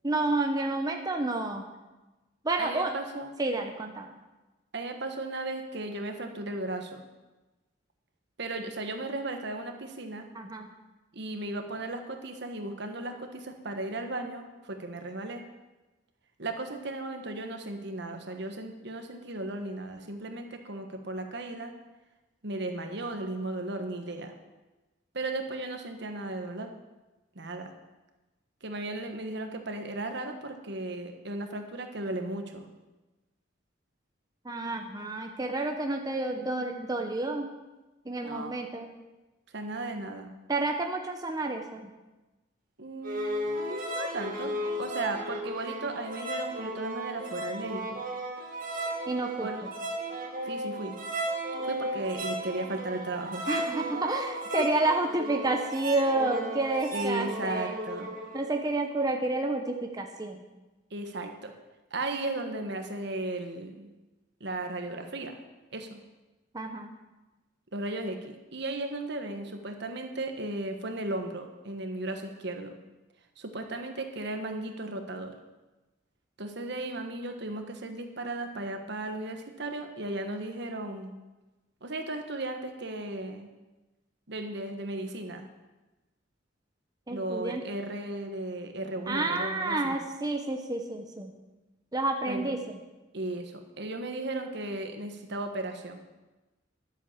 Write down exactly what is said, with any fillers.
No, en el momento no. A Bueno, mí me uh, pasó, sí, dale, contame. a mí me pasó una vez que yo me fracturé el brazo, pero yo, o sea, yo me resbalé, estaba en una piscina Ajá. y me iba a poner las cotizas y buscando las cotizas para ir al baño fue que me resbalé. La cosa es que en el momento yo no sentí nada, o sea, yo, sen- yo no sentí dolor ni nada, simplemente como que por la caída me desmayó del mismo dolor, ni idea. Pero después yo no sentía nada de dolor, nada. Que me, habían- me dijeron que pare- era raro porque es una fractura que duele mucho. Ajá, qué raro que no te do- dolió en el momento. No, o sea, nada de nada. ¿Tardaste mucho en sanar eso? Mm, no tanto, o sea, porque igualito a mí me dijeron que de todas maneras fuera al médico. Y no fuiste. Por... Sí, sí fui. Fui porque eh, quería faltar al trabajo. Quería la justificación, qué desastre. Exacto, No se quería curar, quería la justificación. exacto. Ahí es donde me hace el- la radiografía, eso, Ajá. los rayos X. Y ahí es donde ven, supuestamente eh, fue en el hombro, en el mi brazo izquierdo. Supuestamente que era el manguito rotador. Entonces de ahí mami y yo tuvimos que ser disparadas para allá para el universitario y allá nos dijeron, o sea, estos estudiantes que de, de- de medicina, los Estudiante. R de r uno r dos algo Ah, así. sí, sí, sí, sí, sí. Los Bueno, aprendices. eso. Ellos me dijeron que necesitaba operación.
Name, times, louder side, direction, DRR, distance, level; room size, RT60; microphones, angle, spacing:
voice 1, 0.0-1.6 2.4-2.9 3.4-4.1 10.3-10.7 34.4-37.5 38.1-38.9 40.5-41.9 49.1-49.5 53.5-57.7 58.3-60.4 66.5-66.9 87.1-87.6 89.1-91.3 91.9-92.8, right 2 dB, 20° right, 3 dB, 0.8 m, -30 dB
voice 2, 2.6-3.3 4.7-7.0 8.4-10.2 11.1-15.4 16.4-21.7 22.4-24.3 25.1-26.7 27.3-27.7 28.6-32.7 38.2-38.5 39.5-40.3 42.8-48.0 49.4-49.6 50.5-50.9 51.6-53.9 56.9-58.1 60.9-61.5 61.9-63.9 64.4-65.4 65.7-66.0 67.7-72.7 73.4-75.3 76.4-81.1 81.8-83.5 84.3-85.5 87.1-90.0 92.3-92.5 93.1-96.0, right 2 dB, 60° right, 5 dB, 1.4 m, -36 dB
sound 1, 43.0-58.4, right 1 dB, 45° right, 1.8 m, -35 dB
11.0 x 8.2 x 7.3 m, 1.1 s
head